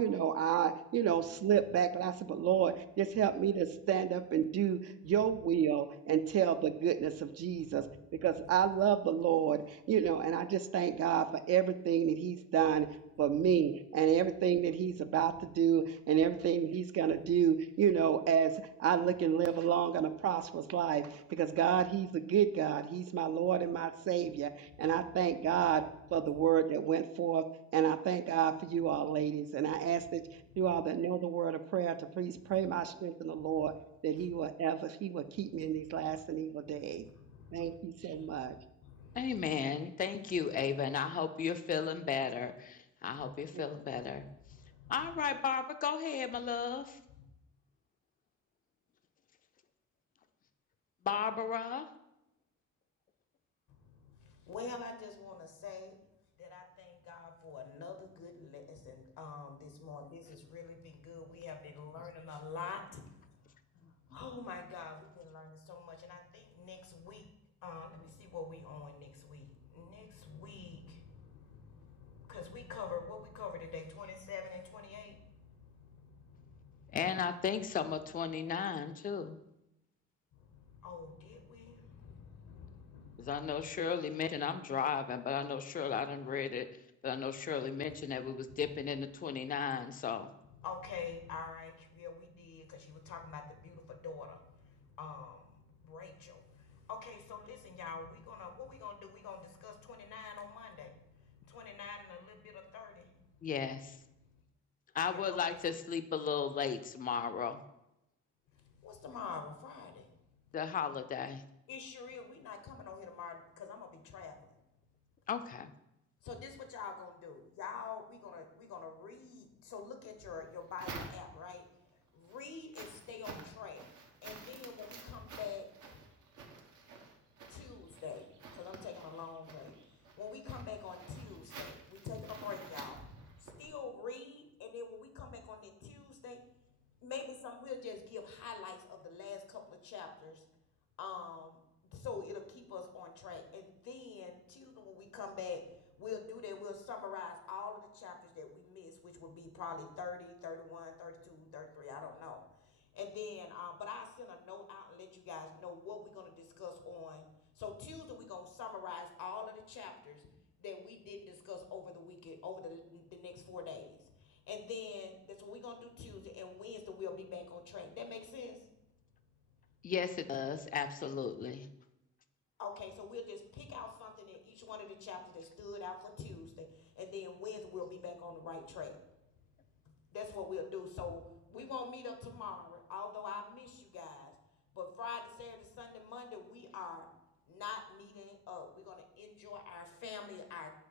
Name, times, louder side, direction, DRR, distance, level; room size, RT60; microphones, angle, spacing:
voice 1, 0.0-7.9 8.1-12.9 13.2-25.8 26.1-27.5 27.7-30.2 30.6-33.7 34.0-37.0 37.5-38.5 43.5-43.7, right 9 dB, 55° right, 12 dB, 0.4 m, -30 dB
voice 2, 7.5-8.3 12.6-12.7 13.2-13.4 14.1-14.2 15.2-15.4 17.1-17.2 24.7-25.7 26.1-26.3 30.5-30.8 32.4-32.7 33.4-33.7 34.2-34.3 35.5-36.1 36.7-38.5 38.8-39.4 43.2-43.3 44.4-45.1 47.2-47.3 53.7-56.0 56.4-63.4 64.1-67.2 67.6-77.0 80.3-83.7 90.5-103.5 104.2-104.3 105.1-105.6 108.5-110.1 111.7-114.5 116.2-121.6 122.1-123.8 124.2-126.0 127.5-129.7 130.2-133.0 133.4-136.4 137.0-140.4 141.0-141.6 141.9-157.2 157.5-160.3 160.6-168.7 172.6-179.0 180.1-181.2 181.5-184.3 184.7-187.1 187.5-190.7, left 6 dB, 80° left, 6 dB, 1.0 m, -46 dB
voice 3, 39.1-44.3 44.9-47.0 51.0-51.9 76.9-79.4 83.2-86.7 87.0-90.3 103.4-104.0 104.9-107.6 110.5-111.4 115.3-115.7 169.8-171.7, left 7 dB, 30° left, 11 dB, 0.4 m, -35 dB
sound 1, 120.2-121.6 122.1-133.7, right 4 dB, 80° right, 1.0 m, -51 dB
5.6 x 3.4 x 5.5 m, 0.87 s
cardioid pair, 90°, 30 cm